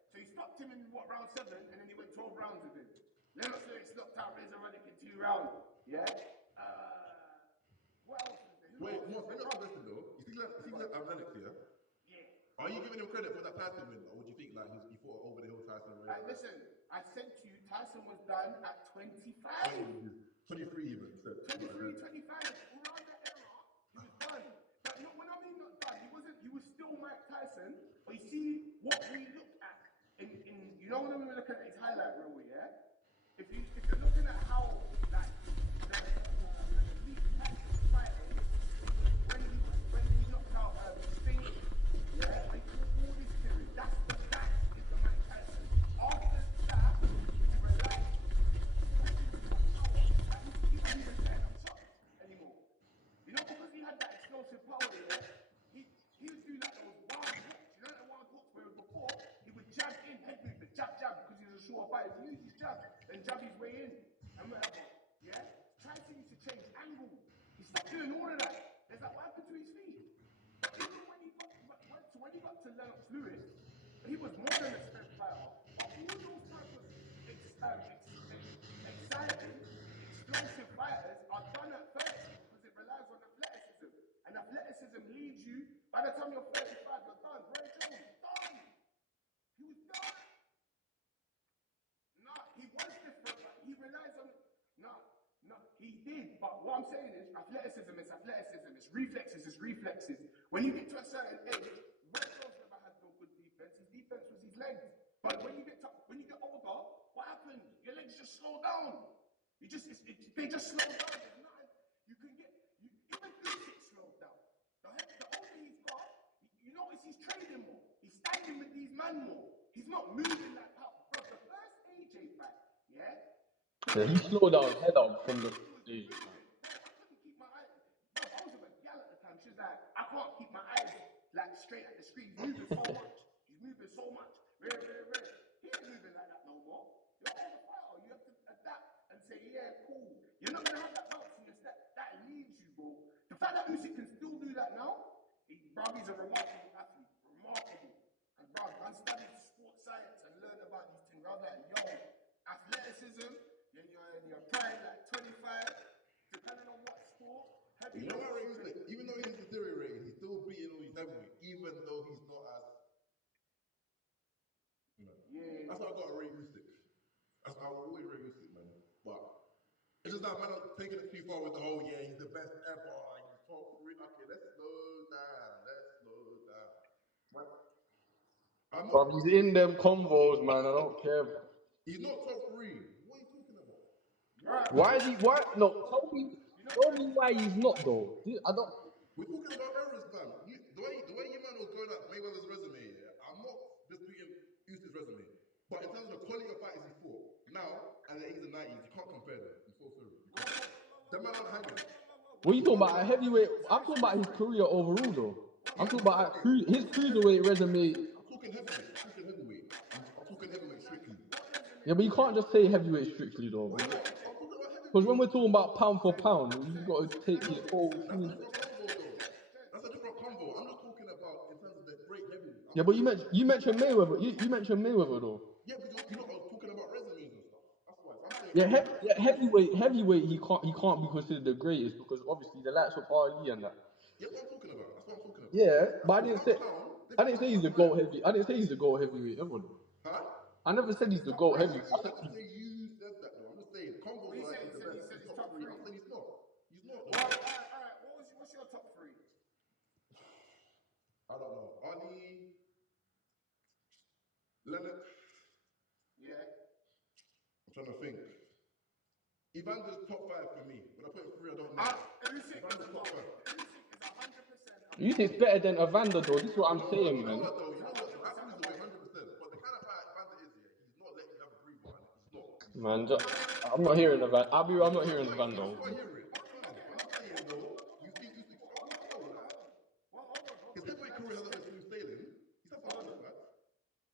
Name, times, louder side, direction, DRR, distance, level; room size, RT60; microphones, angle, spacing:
voice 1, 0.1-2.9 3.3-5.5 5.9-6.2 6.6-7.5 8.0-9.0 9.3-9.6 10.6-10.9 12.1-12.3 16.1-19.9 21.5-23.6 23.9-24.5 24.8-27.8 28.1-29.8 30.2-32.7 33.4-35.3 35.9-38.4 38.8-41.5 42.1-44.5 44.7-45.7 46.0-47.0 47.5-48.0 49.0-51.8 52.2-52.6 53.3-55.3 55.7-55.9 56.2-59.2 59.5-62.8 63.1-64.0 64.4-64.9 65.2-65.5 65.8-67.2 67.6-68.6 68.9-70.0 70.6-73.4 74.0-77.0 77.3-78.0 78.3-78.5 78.8-79.6 80.0-83.9 84.2-85.7 85.9-88.7 89.6-90.1 92.2-94.3 94.8-95.0 95.4-100.2 100.5-101.7 102.0-104.8 105.2-106.9 107.1-109.0 109.6-111.7 112.1-112.5 112.8-114.4 114.8-116.1 116.6-119.4 119.7-122.5 122.9-123.2 123.9-124.2 124.6-124.7 125.3-127.7 128.1-130.9 131.3-133.1 133.5-134.3 134.6-135.3 135.6-136.9 137.2-138.8 139.1-143.0 143.3-145.0 145.5-147.9 148.4-152.0 152.5-153.4 153.7-155.8 156.3-157.5 157.8-158.2 158.6-158.7 159.0-159.3 165.3-165.7 184.4-185.5 185.8-186.1 186.6-187.9 189.5-189.6 200.3-203.3 203.7-204.4 204.9-205.1 205.6-206.3 206.7-208.1 208.7-209.1 209.7-210.1 210.5-211.0 211.3-212.8 213.8-214.3 216.1-218.1 218.5-219.7 223.7-224.0 224.4-224.5 225.9-226.3 228.2-229.0 241.0-241.7 244.3-245.8 247.1-249.1 256.2-256.5 261.8-263.1 263.4-265.3 266.0-267.0 267.8-268.8 273.1-274.5 274.8-275.1 276.3-279.7 280.1-281.2 281.5-281.6 282.8-283.2, right 2 dB, 90° right, 5 dB, 6.4 m, -44 dB
voice 2, 8.8-11.5 12.6-16.4 19.6-20.1 20.5-21.9 24.0-24.1 33.1-33.4 35.3-35.9 36.6-37.5 38.6-38.9 41.4-42.2 42.9-43.2 43.6-43.7 44.8-45.5 45.8-46.0 47.2-47.7 48.4-49.1 49.5-50.5 52.2-52.4 52.8-53.4 55.7-56.3 57.3-57.4 59.6-59.8 64.2-64.5 65.2-65.4 65.8-66.0 67.3-67.8 69.0-69.1 70.2-70.6 71.8-72.0 73.7-74.2 75.3-75.8 76.1-79.3 79.6-80.5 80.9-81.0 81.4-81.5 82.2-82.4 157.9-162.6 165.0-165.2 165.7-166.5 167.4-168.7 169.0-169.2 170.0-176.7 177.3-177.5 178.7-179.0 181.9-183.8 184.4-184.6 189.1-193.5 193.9-194.3 194.7-195.3 195.7-197.2 197.5-197.8 198.1-199.5 199.8-200.5 201.1-201.8 202.7-203.1 205.8-207.3 208.1-209.6 209.9-211.2 213.6-215.1 217.4-217.6 218.1-219.2 219.7-222.8 223.2-223.3 225.6-227.4 228.0-228.9 229.1-229.4 234.2-235.6 236.2-237.9 240.0-240.3 241.5-244.5 244.8-244.9 245.5-246.3 246.7-247.2 250.1-250.7 251.3-252.4 254.6-255.5 257.7-258.4 259.5-261.9 262.6-263.2 266.7-273.1 274.8-277.7 278.0-278.4 278.7-279.5 280.8-282.3 282.7-283.3, equal, 45° right, 5 dB, 6.8 m, -46 dB
sound 1, 33.5-51.6, equal, 65° right, 2.8 m, -32 dB
voice 3, 123.9-125.5 125.9-126.0 132.4-132.5 178.9-181.3 184.7-186.3 186.8-188.7 202.4-205.3 205.8-208.0 211.9-213.7 214.9-218.3 222.7-225.4 228.5-233.7 235.5-236.6 237.2-239.7 240.7-241.7 265.0-267.4 272.7-273.2 273.6-275.7, right 1 dB, 30° right, 8 dB, 1.1 m, -28 dB
25.0 x 23.0 x 9.1 m, 0.74 s
head